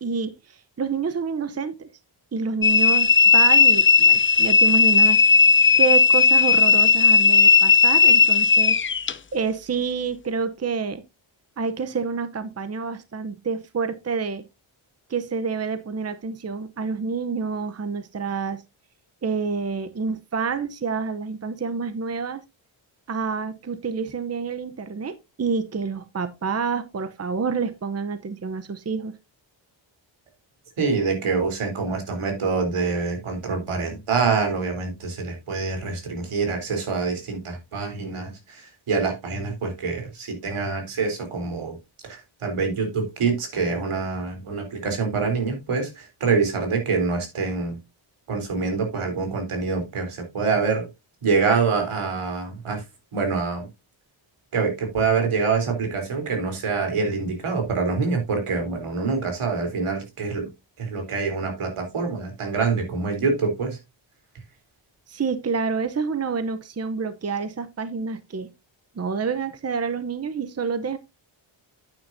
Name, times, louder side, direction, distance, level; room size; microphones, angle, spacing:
voice 1, 0.0-1.9 2.3-8.8 9.3-11.0 11.6-14.5 15.1-18.6 19.2-22.4 23.1-29.1 65.1-68.5 68.9-71.0, right 5 dB, 30° right, 0.8 m, -28 dB
sound 1, 2.6-9.1, left 5 dB, 25° left, 0.6 m, -16 dB
voice 2, 30.8-41.8 42.0-47.8 48.3-50.9 51.2-52.8 53.1-53.7 54.5-60.5 60.8-63.8, right 4 dB, 85° right, 3.8 m, -25 dB
10.0 x 9.0 x 2.7 m
wide cardioid pair, 110°, 49 cm